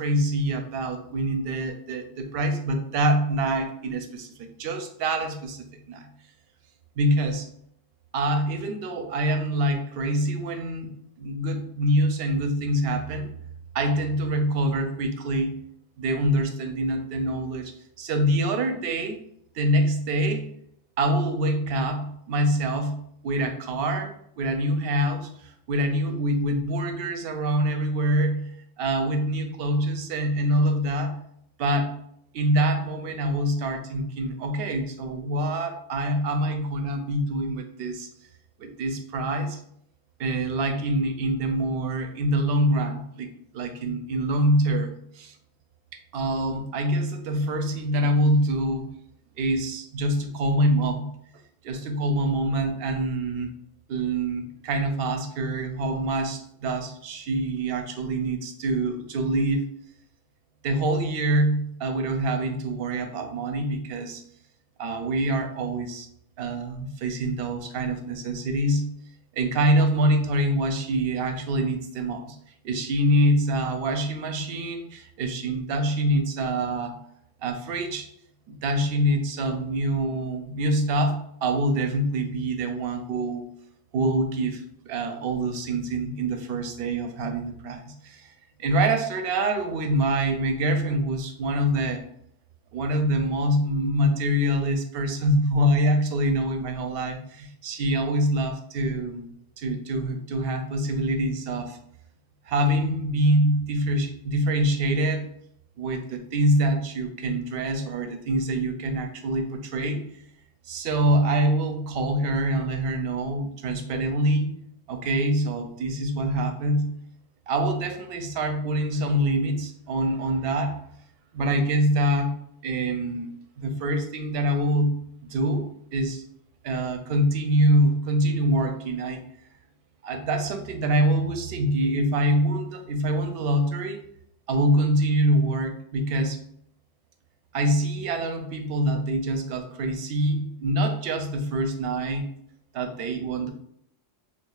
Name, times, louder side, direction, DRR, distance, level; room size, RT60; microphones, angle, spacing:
voice 1, 0.0-6.0 7.0-7.5 8.1-10.9 11.2-13.3 13.7-15.6 16.0-19.2 19.5-20.5 21.0-31.2 31.6-32.0 32.3-38.1 38.6-39.6 40.2-43.3 43.5-45.3 46.1-48.9 49.4-51.1 51.6-53.5 53.9-59.7 60.6-64.2 64.8-66.1 66.4-68.9 69.4-72.4 72.6-76.9 77.4-78.1 78.5-83.4 83.9-88.3 88.6-92.0 92.7-101.8 102.5-105.3 105.8-110.0 110.6-114.5 114.9-117.0 117.5-120.8 121.3-122.3 122.6-126.2 126.6-129.2 130.0-134.0 134.5-136.4 137.5-142.3 142.7-143.5, right 1 dB, 65° right, 5 dB, 0.7 m, -25 dB
4.4 x 2.4 x 2.3 m, 0.69 s
omnidirectional pair, 1.3 m